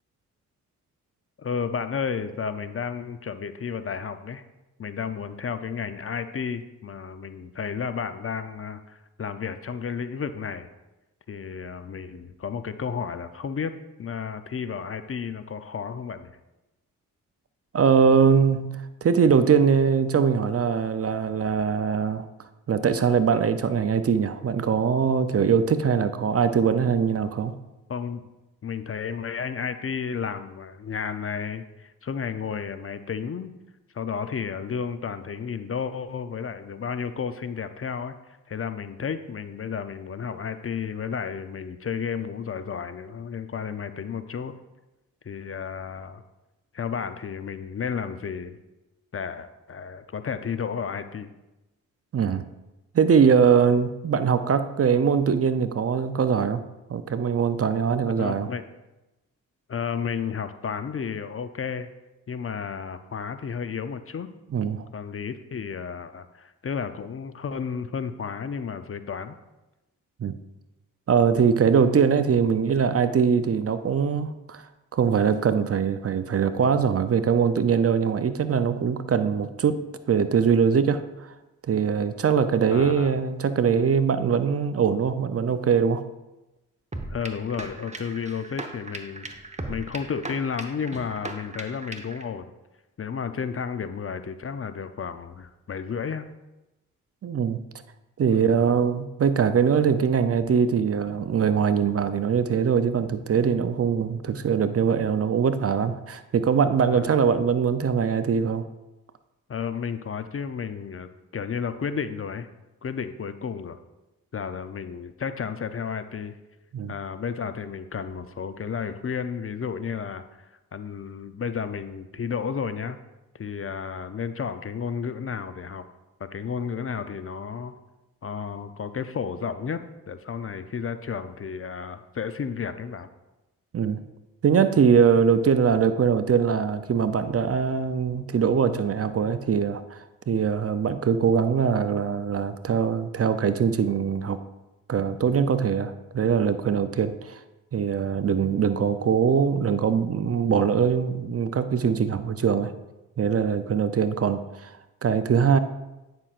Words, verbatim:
Ờ bạn ơi, giờ mình đang chuẩn bị thi vào đại học đấy. Mình đang muốn theo cái ngành i tê mà mình thấy là bạn đang à, làm việc trong cái lĩnh vực này. Thì à, mình có một cái câu hỏi là không biết à, thi vào i tê nó có khó không bạn nhỉ? Ờ, thế thì đầu tiên eh, cho mình hỏi là là là là tại sao lại bạn lại chọn ngành i tê nhỉ? Bạn có kiểu yêu thích hay là có ai tư vấn hay là như nào không? Không, mình thấy mấy anh i tê làm nhàn này, suốt ngày ngồi ở máy tính, sau đó thì à, lương toàn thấy nghìn đô với lại được bao nhiêu cô xinh đẹp theo ấy. Thế là mình thích, mình bây giờ mình muốn học i tê với lại mình chơi game cũng giỏi giỏi nữa liên quan đến máy tính một chút. Thì à, theo bạn thì mình nên làm gì để, để có thể thi đỗ vào i tê? Ừ. Thế thì ờ, bạn học các cái môn tự nhiên thì có có giỏi không? Có cái mấy môn toán lý hóa thì có giỏi Ờ, không? mình ờ, mình học toán thì ok, nhưng mà hóa thì hơi yếu một chút. Ừ. Còn lý thì ờ, tức là cũng hơn hơn hóa nhưng mà dưới toán. Ừ. Ờ, thì cái đầu tiên ấy thì mình nghĩ là i tê thì nó cũng không phải là cần phải phải phải là quá giỏi về các môn tự nhiên đâu, nhưng mà ít nhất là nó cũng cần một chút về tư duy logic á. Thì ờ, chắc là cái đấy À, chắc cái đấy bạn vẫn ổn đúng không? Bạn vẫn ok đúng không? ờ, đúng rồi, ở tư duy logic thì mình mình không tự tin lắm nhưng mà mình thấy là mình cũng ổn. Nếu mà trên thang điểm mười thì chắc là được khoảng bảy rưỡi á. Ừ. Thì ờ, với cả cái nữa thì cái ngành i tê thì ờ, người ngoài nhìn vào thì nó như thế thôi, chứ còn thực tế thì nó cũng không thực sự được như vậy đâu, nó cũng vất vả lắm. Thì có bạn bạn có chắc là bạn vẫn muốn theo ngành i tê không? Ờ, mình có chứ, mình ờ, kiểu như là quyết định rồi ấy, quyết định cuối cùng rồi. Giờ là mình chắc chắn sẽ theo i tê. Ừ. À, bây giờ thì mình cần một số cái lời khuyên, ví dụ như là ừm, bây giờ mình thi đỗ rồi nhá, thì à, nên chọn cái ngôn ngữ nào để học và cái ngôn ngữ nào thì nó ờ, có cái phổ rộng nhất để sau này khi ra trường thì à, dễ xin việc ấy bạn. Ừ. Thứ nhất thì ờ, đầu tiên là lời khuyên đầu tiên là khi mà bạn đã thi đỗ vào trường đại học rồi ấy, thì ờ, thì ờ, bạn cứ cố gắng là, là, là theo theo cái chương trình học ờ, tốt nhất có thể. Đấy là lời khuyên đầu tiên. Thì ờ, đừng đừng có cố đừng có bỏ lỡ các cái chương trình học ở trường ấy. Đấy là lời khuyên đầu tiên. Còn cái thứ hai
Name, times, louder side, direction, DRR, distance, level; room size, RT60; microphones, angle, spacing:
voice 1, 1.4-4.4 4.8-10.7 11.3-16.3 27.9-28.2 28.6-33.5 33.9-44.6 45.2-46.2 46.7-48.6 49.1-51.3 58.2-58.6 59.7-61.9 62.3-64.3 64.9-69.3 82.7-83.1 87.1-89.3 89.7-92.4 93.0-96.3 98.3-98.7 106.9-107.1 109.5-112.5 112.8-113.8 114.3-116.4 116.9-123.0 123.3-125.8 126.2-127.7 128.2-129.8 130.1-133.1, left 6 dB, 40° left, 11 dB, 0.5 m, -32 dB
voice 2, 17.7-22.3 22.7-27.6 52.1-52.4 52.9-56.6 56.9-58.5 64.5-64.9 70.2-70.4 71.1-74.6 74.9-81.3 81.7-86.0 97.2-97.6 98.2-108.6 116.7-116.9 133.7-134.0 134.4-144.4 144.9-147.4 147.7-152.7 153.2-155.6, right 6 dB, 40° right, 11 dB, 0.5 m, -22 dB
sound 1, 86.9-92.2, right 2 dB, 20° right, 0.9 m, -37 dB
9.7 x 5.6 x 2.5 m, 1.0 s
supercardioid pair, 45°, 37 cm